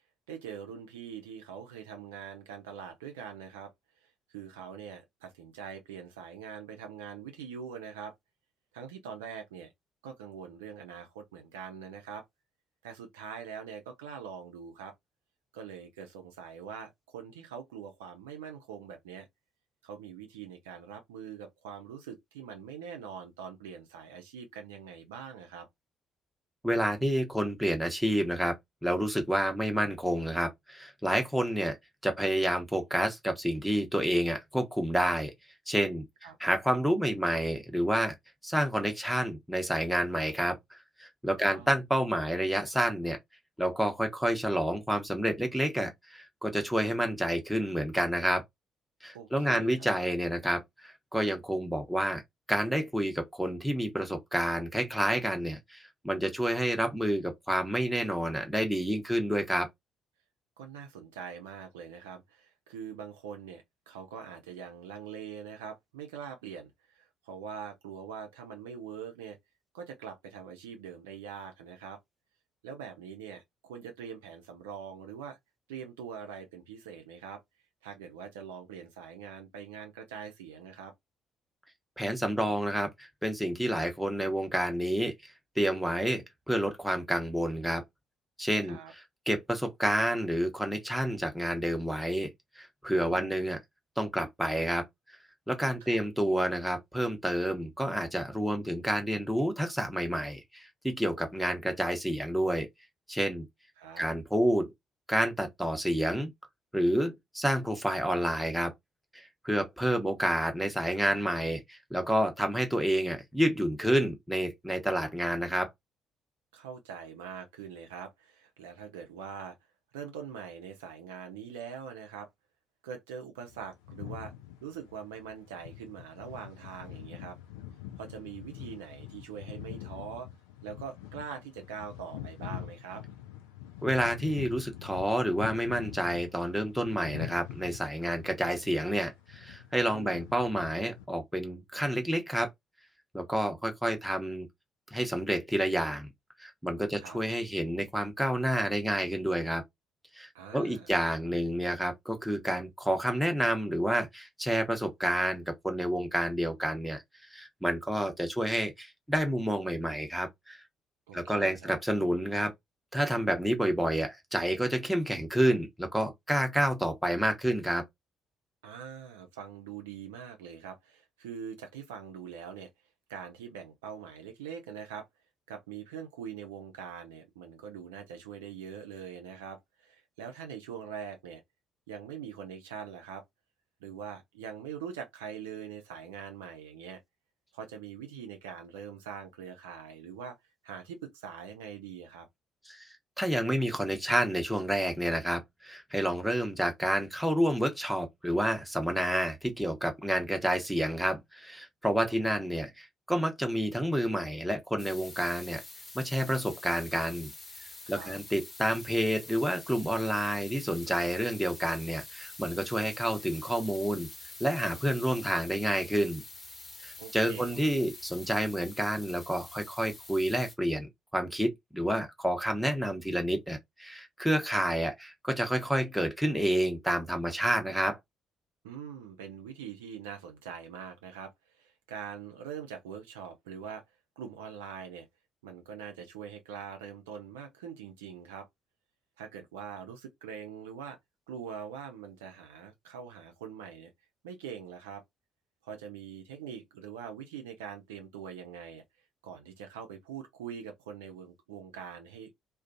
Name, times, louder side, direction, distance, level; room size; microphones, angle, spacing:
voice 1, 0.3-3.7 4.0-8.1 8.7-9.7 10.0-12.2 12.8-14.9 15.5-19.3 19.8-25.7 36.2-36.3 41.4-41.7 49.1-49.7 60.6-69.4 69.7-72.0 72.6-75.4 75.7-77.4 77.8-80.9 88.6-88.9 93.1-93.4 95.8-96.0 103.8-104.0 116.5-119.6 119.9-122.3 122.8-124.3 124.6-127.4 128.0-130.3 130.6-133.0 139.9-140.2 147.0-147.2 150.3-150.9 161.1-161.7 168.6-172.7 173.1-175.1 175.5-181.4 181.9-183.2 183.8-187.0 187.5-190.3 190.6-192.3 207.9-208.2 217.0-217.5 228.6-231.3 231.6-233.8 234.2-235.1 235.4-238.5 239.2-241.0 241.3-243.9 244.2-245.0 245.6-248.8 249.2-252.3, right 7 dB, 80° right, 0.4 m, -43 dB
voice 2, 26.6-28.6 28.8-31.8 32.0-35.3 35.7-36.1 36.4-38.1 38.4-43.2 43.6-48.4 49.0-52.2 52.5-59.7 82.0-85.1 85.6-87.8 88.4-88.8 89.3-92.3 92.6-93.6 94.0-94.9 95.5-102.7 103.1-103.5 104.0-104.7 105.1-106.3 106.7-108.7 109.1-115.7 133.8-142.5 143.1-144.5 144.9-146.1 146.4-149.6 150.1-160.6 161.1-162.5 162.9-167.8 192.7-192.9 193.2-205.6 205.9-207.3 207.9-214.1 214.4-216.2 216.8-228.0, equal, 5° right, 0.8 m, -29 dB
windy-mountain-plains by dwightsabeast (improved), 123.5-141.1, left 12 dB, 80° left, 0.3 m, -44 dB
sound 1, 204.8-220.5, left 2 dB, 35° left, 1.1 m, -47 dB
2.4 x 2.2 x 2.5 m
figure-of-eight pair, 45°, 0 cm